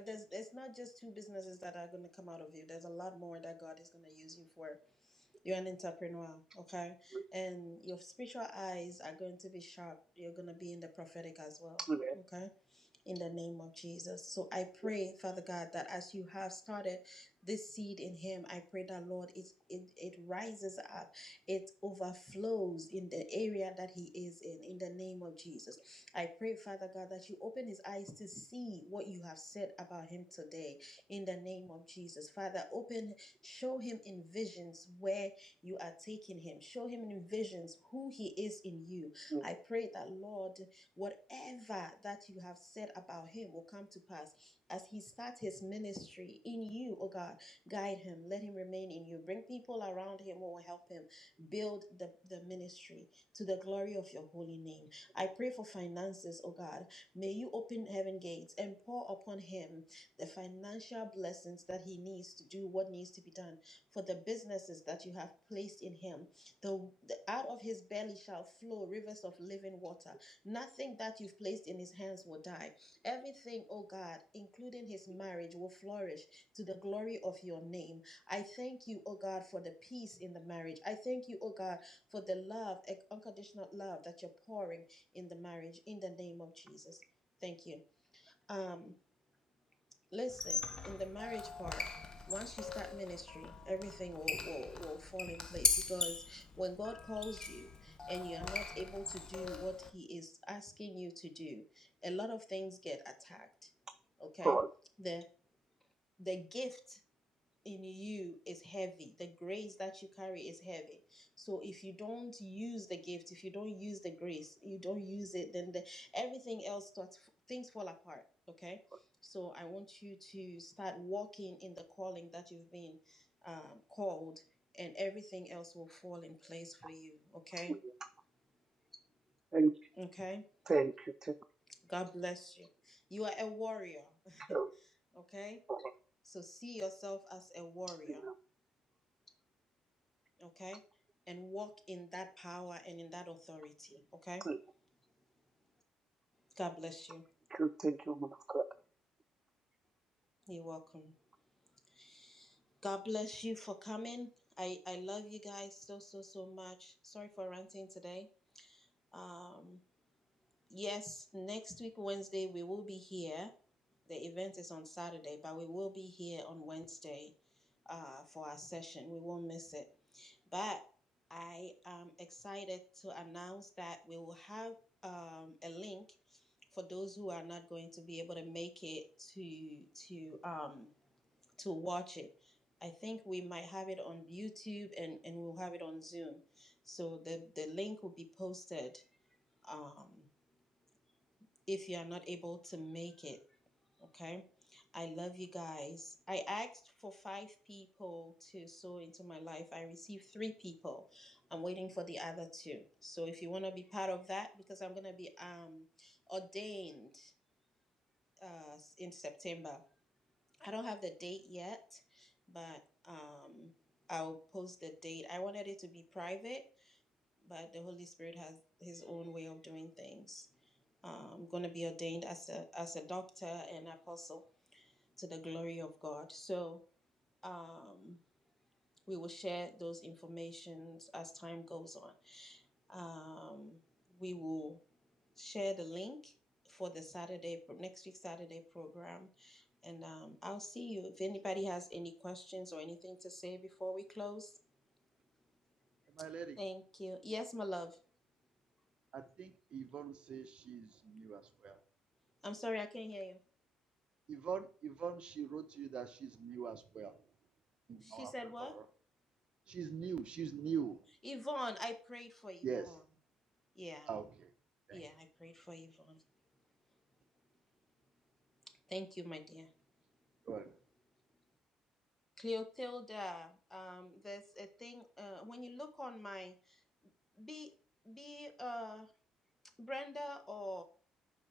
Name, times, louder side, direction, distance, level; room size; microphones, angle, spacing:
voice 1, 0.0-4.7 5.5-11.8 12.3-12.5 13.1-19.4 19.7-40.7 41.0-44.3 44.7-53.0 53.3-63.1 63.4-66.3 66.6-87.0 87.4-87.8 88.5-88.9 90.1-91.8 92.3-97.7 98.1-101.6 102.0-103.0 103.2-103.5 104.2-104.6 105.0-105.2 106.2-106.8 107.7-117.1 117.5-118.2 118.6-118.8 119.2-123.0 123.4-124.3 124.7-127.1 127.5-127.8 130.0-130.4 131.9-132.7 133.1-134.6 135.3-135.6 136.3-138.2 140.4-140.8 141.3-143.9 144.3-144.4 146.6-147.2 150.5-151.1 152.1-152.5 152.8-154.3 154.6-158.3 159.1-159.8 160.7-163.5 164.1-167.3 167.9-169.8 170.2-170.8 171.3-172.1 172.4-172.8 173.0-174.7 175.0-176.0 176.8-180.9 181.6-182.3 182.8-186.4 186.9-188.9 189.7-190.1 191.7-193.4 194.1-194.4 194.7-196.7 197.0-205.8 206.3-207.3 208.4-209.8 210.6-211.8 212.5-212.8 213.1-213.7 214.1-216.6 217.5-218.5 218.8-220.4 221.0-224.4 225.2-226.8 227.4-228.2 229.1-232.6 232.9-233.8 234.2-234.8 235.4-236.2 236.8-239.3 239.8-244.5 246.6-247.9 252.4-253.4 258.1-258.7 261.2-263.0 263.8-264.1 264.9-266.2 268.9-269.7 272.4-276.5 277.4-277.7 278.1-279.1 279.8-280.8, left 1 dB, 15° left, 1.8 m, -45 dB
Squeak, 90.3-99.9, left 4 dB, 30° left, 1.2 m, -40 dB
voice 2, 130.7-131.3 134.5-134.7 135.7-135.9 138.2-138.3 144.4-144.6 147.5-148.6, right 3 dB, 25° right, 0.5 m, -34 dB
voice 3, 246.1-246.6 249.1-251.8 254.3-257.2 257.9-258.3 258.6-258.8 259.7-261.0 262.6-263.0 264.1-264.5 264.9-265.0 270.4-270.8, right 7 dB, 50° right, 1.1 m, -43 dB
6.3 x 5.2 x 6.1 m
supercardioid pair, 85°, 2 cm